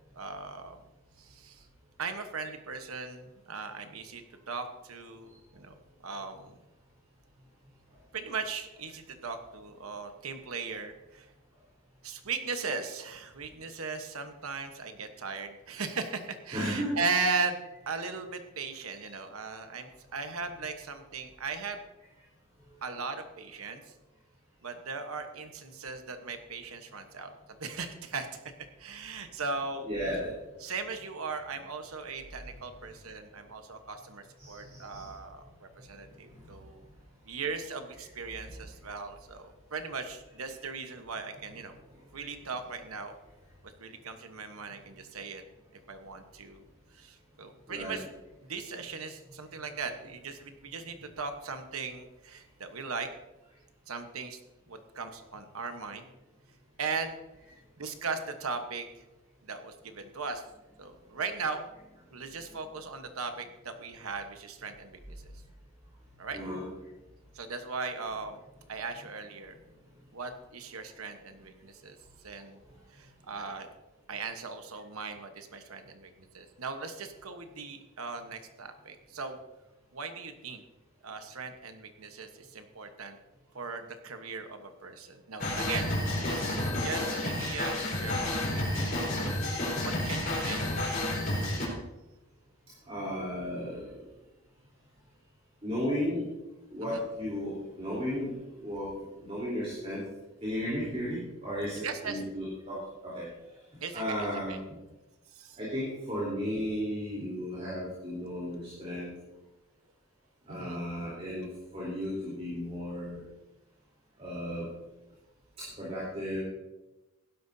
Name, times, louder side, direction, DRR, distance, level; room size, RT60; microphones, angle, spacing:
voice 1, 0.1-0.8 1.2-1.7 2.0-5.7 6.0-6.6 8.1-11.3 12.0-17.6 17.9-21.8 22.8-23.9 24.6-27.3 27.6-28.4 28.8-29.9 30.6-36.9 37.2-41.8 42.1-43.1 43.8-45.4 45.9-46.6 46.9-48.0 48.4-53.1 53.9-54.4 54.7-56.0 56.8-57.1 57.8-58.9 59.4-60.4 60.8-61.6 62.1-65.2 66.2-66.4 67.3-68.4 68.7-69.6 70.1-72.0 72.2-72.6 72.9-73.7 74.1-79.4 79.9-80.6 81.0-83.2 83.5-85.9 86.3-89.1 89.8-90.7 96.9-97.0 101.8-102.2 103.8-104.6 105.3-105.6 110.5-110.8, right 4 dB, 85° right, 7 dB, 1.2 m, -38 dB
voice 2, 16.5-16.9 29.8-30.3 34.4-35.1 47.7-48.0 66.3-66.6 92.9-93.9 95.6-96.2 96.7-98.3 98.6-98.9 99.2-100.0 100.4-103.3 103.9-104.6 105.6-109.1 110.5-111.5 111.7-113.2 114.2-114.7 115.6-116.4, equal, 30° right, -7 dB, 3.8 m, -34 dB
sound 1, 85.4-91.7, left 1 dB, 40° left, 4.2 m, -30 dB
16.0 x 12.0 x 2.8 m, 1.0 s
head